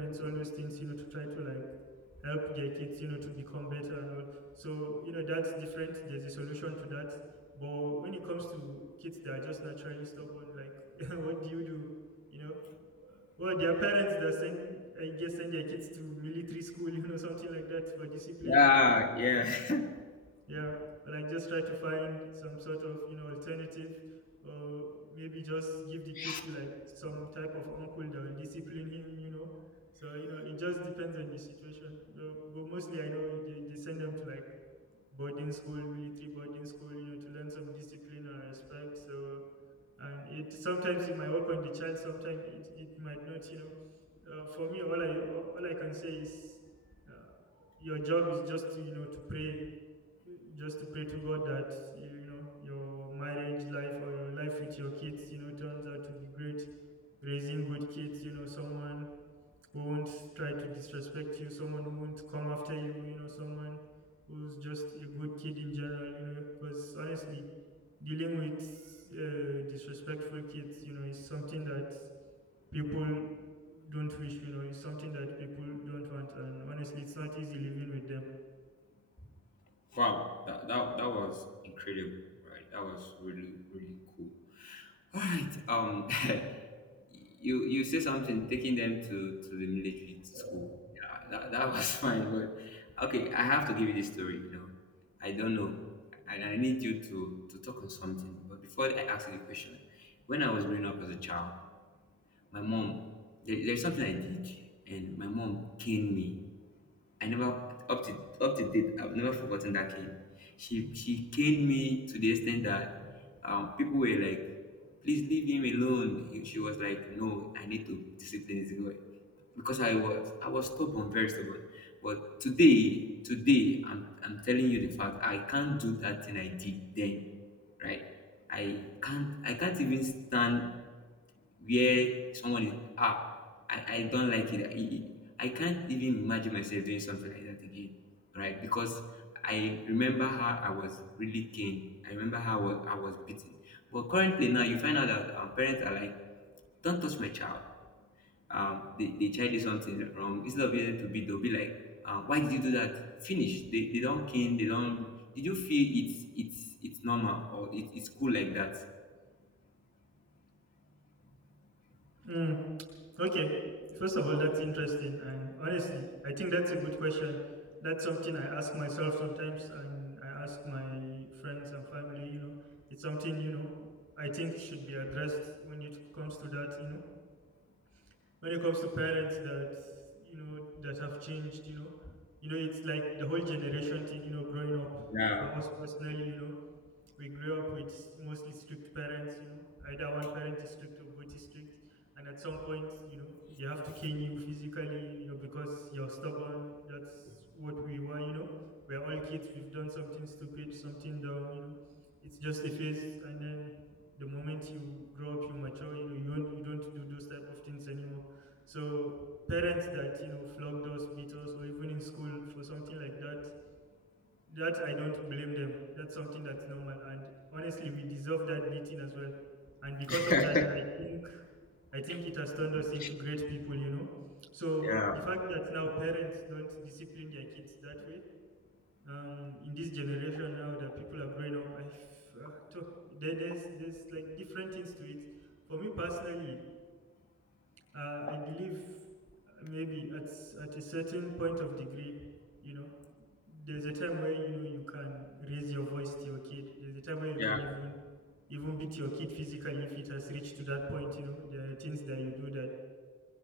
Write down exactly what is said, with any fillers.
And so all those things, you know, to try to like help their kids, you know, to become better and all. So, you know, that's different. There's a solution to that. But when it comes to kids that are just naturally stubborn, like, what do you do? You know? Well, their parents that send, I guess, send their kids to military school, you know, something like that for discipline. Yeah, yeah. Yeah, like just try to find some sort of, you know, alternative, or maybe just give the kid to like some type of uncle that will discipline him, you know. So, you know, it just depends on the situation. Uh, but mostly I know they, they send them to like boarding school, military boarding school, you know, to learn some discipline and respect. So, and it sometimes it might work on the child, sometimes it, it might not, you know. Uh, for me, all I all I can say is uh, your job is just to, you know, to pray, just to pray to God that, you know, your marriage life or your life with your kids, you know, turns out to be great, raising good kids, you know, someone who won't try to disrespect you, someone who won't come after you, you know, someone who's just a good kid in general, you know, because honestly, dealing with uh, disrespectful kids, you know, is something that people don't wish, you know, it's something that people don't want, and honestly, it's not easy living with them. Wow, that, that that was incredible, right? That was really really cool. All right, um, you you say something taking them to to the military school. Yeah, that, that was fine, but okay, I have to give you this story. You know, I don't know, and I need you to to talk on something. But before I ask you the question, when I was growing up as a child, my mom there, there's something I did, and my mom caned me. I never up to up to date. I've never forgotten that cane. She she caned me to the extent that um, people were like, "Please leave him alone." He- She was like, "No, I need to discipline this boy," because I was I was stubborn, very stubborn. But today, today, I'm I'm telling you the fact. I can't do that thing I did then, right? I can't I can't even stand where someone is ah I, I don't like it. I, I can't even imagine myself doing something like that again, right? Because I remember how I was really caned. I remember how I was, I was beaten. But currently now you find out that um, parents are like, don't touch my child. Um, the, the child did something wrong. Instead of being to beat, they'll be like, uh, why did you do that? Finish. They, they don't cane. They don't. Did you feel it's it's it's normal or it, it's cool like that? Mm, okay, first of all, that's interesting, and honestly, I think that's a good question. That's something I ask myself sometimes, and I ask my friends and family. You know, it's something, you know, I think should be addressed when it comes to that. You know, when it comes to parents that, you know, that have changed. You know, you know, it's like the whole generation thing. You know, growing up. For Yeah. us personally, you know, we grew up with mostly strict parents. You know, either one parent is strict or both is strict, and at some point, you know, they have to cane you physically. You know, because you're stubborn. That's what we were. You know, we're all kids. We've done something stupid, something dumb. You know, it's just a phase, and then the moment you grow up, you mature. You know, you don't you don't do those type of things anymore. So parents that, you know, flogged us, beat us, or even in school for something like that, that I don't blame them. That's something that's normal, and honestly, we deserve that beating as well. And because of that, I think I think it has turned us into great people. You know. So the Yeah. fact that now parents don't discipline their kids that way, um, in this generation now that people are growing up, I f- uh, to- there, there's there's like different things to it. For me personally, uh, I believe maybe at, at a certain point of degree, you know, there's a time where, you know, you can raise your voice to your kid. There's a time where you can Yeah. even even beat your kid physically if it has reached to that point. You know, there are things that you do that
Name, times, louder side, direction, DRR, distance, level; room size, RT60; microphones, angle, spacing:
voice 1, 0.0-1.6 2.2-4.2 4.6-7.0 7.5-11.8 12.3-12.5 13.0-18.6 20.5-20.7 21.0-23.9 24.4-26.7 26.9-29.5 30.0-34.4 35.1-39.4 40.0-43.7 44.2-46.5 47.1-47.3 47.5-49.6 50.2-56.5 57.2-59.1 59.7-63.8 64.3-67.4 68.0-72.0 72.7-78.2 90.3-90.7 91.2-91.5 162.2-162.6 163.2-163.5 163.9-167.4 167.8-172.5 173.0-173.7 174.2-177.0 178.4-179.9 180.2-181.9 182.4-185.1 185.4-186.5 187.2-191.6 192.2-197.0 197.5-198.5 198.9-201.7 202.4-203.7 204.1-208.2 208.7-209.2 209.5-213.4 214.5-219.3 219.8-221.4 221.9-224.1 224.5-228.2 229.0-232.1 232.3-235.1 235.7-236.6 237.9-238.8 239.5-242.1 242.6-242.9 243.5-248.0 248.5-252.7, right 1 dB, 70° right, 1 dB, 6.2 m, -38 dB
voice 2, 18.4-20.0 26.2-26.4 79.9-84.3 84.6-86.6 87.1-90.7 90.9-94.7 95.2-95.8 96.3-101.6 102.5-103.1 103.4-106.4 107.2-114.5 115.0-119.0 119.6-127.3 127.8-128.1 128.5-130.8 131.6-133.3 133.7-137.9 138.3-139.1 139.4-146.2 146.8-147.7 148.5-151.8 152.0-156.5 156.8-158.8 185.1-185.5 220.1-220.7 224.8-225.2 228.0-228.1 247.4-247.7, left 2 dB, 40° left, 2 dB, 1.8 m, -32 dB
26.0 x 24.0 x 4.8 m, 1.5 s
head